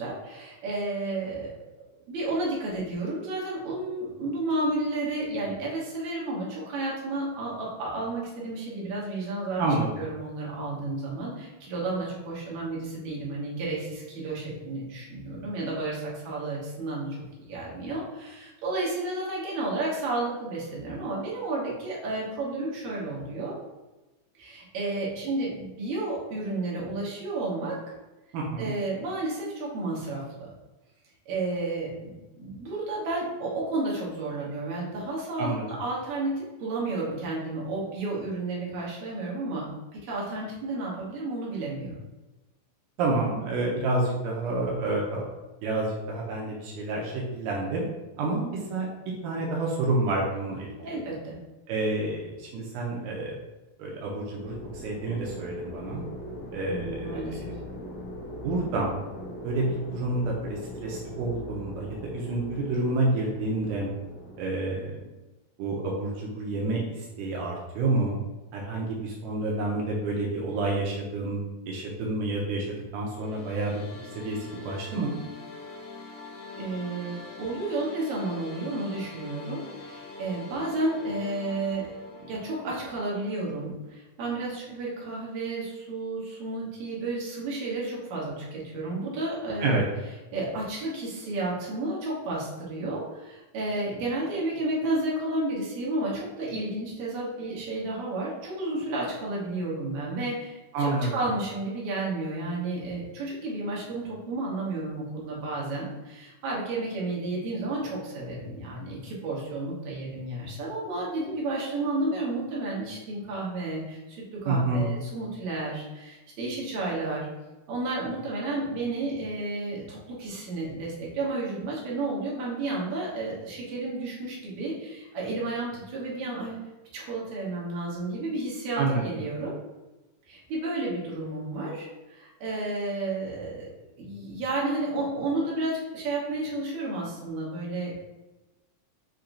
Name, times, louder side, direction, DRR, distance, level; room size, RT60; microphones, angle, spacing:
voice 1, 0.0-1.5 2.1-9.7 10.0-23.5 24.3-28.0 28.6-30.5 31.3-42.0 50.8-51.4 56.7-57.5 76.5-89.8 90.3-117.3 117.7-126.6 126.9-129.6 130.3-133.7 134.0-137.9, right 2 dB, 65° right, -5 dB, 2.3 m, -32 dB
voice 2, 9.6-10.0 28.3-28.7 35.4-35.6 43.0-45.3 45.6-47.8 48.2-48.9 49.2-50.7 51.7-53.3 53.8-56.1 56.5-57.2 58.4-58.9 59.4-63.9 64.4-64.9 65.6-68.2 68.5-73.8 74.1-75.1 89.6-89.8 100.7-101.1 114.5-114.9 128.8-129.0, right 2 dB, 85° right, -2 dB, 2.2 m, -29 dB
sound 1, 54.4-64.4, left 1 dB, 90° left, 1.1 m, -40 dB
sound 2, 73.0-83.2, left 3 dB, 70° left, 1.8 m, -44 dB
5.9 x 2.8 x 2.6 m, 1.1 s
omnidirectional pair, 3.7 m